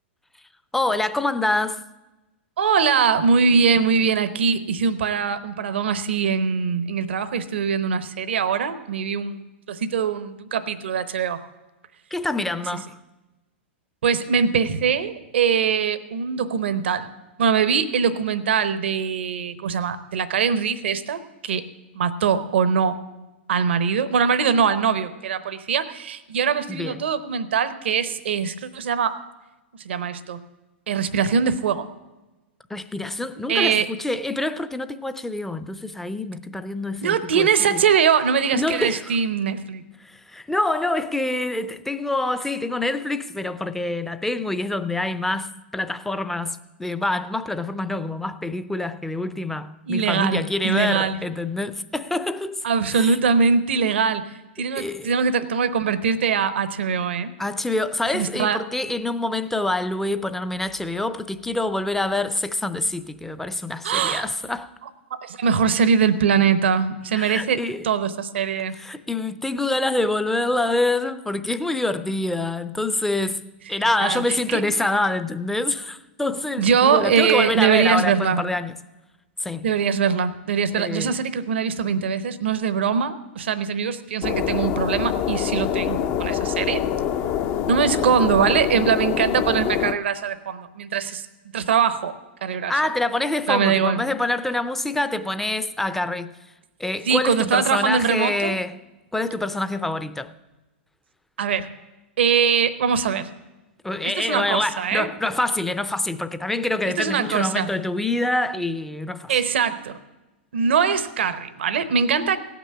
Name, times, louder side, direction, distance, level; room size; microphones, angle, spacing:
voice 1, 0.7-1.8 12.1-13.0 26.7-27.0 32.7-37.8 38.5-39.1 40.1-52.6 52.9-53.2 54.7-55.1 57.4-64.7 67.2-67.9 68.8-73.4 73.7-78.8 79.4-79.7 80.7-81.2 92.7-96.4 96.8-98.7 99.1-100.3 103.8-109.3, left 2 dB, 5° left, 0.6 m, -26 dB
voice 2, 2.6-11.4 14.0-17.1 17.4-21.7 21.9-23.0 23.5-29.2 29.8-30.4 30.9-31.9 33.5-33.9 37.0-39.8 49.9-51.1 52.6-54.3 54.6-57.3 58.1-58.6 63.8-64.3 65.1-67.6 67.8-68.8 74.0-74.6 76.6-78.4 79.6-86.8 87.7-91.2 91.5-92.1 92.4-92.7 93.5-94.0 97.1-98.6 101.4-101.7 102.2-103.3 104.0-105.1 107.0-107.7 109.3-110.0 110.5-112.4, right 6 dB, 75° right, 0.9 m, -22 dB
sound 1, 84.2-89.9, left 9 dB, 40° left, 0.7 m, -25 dB
16.5 x 6.1 x 8.6 m
hypercardioid pair, 115°, 6 cm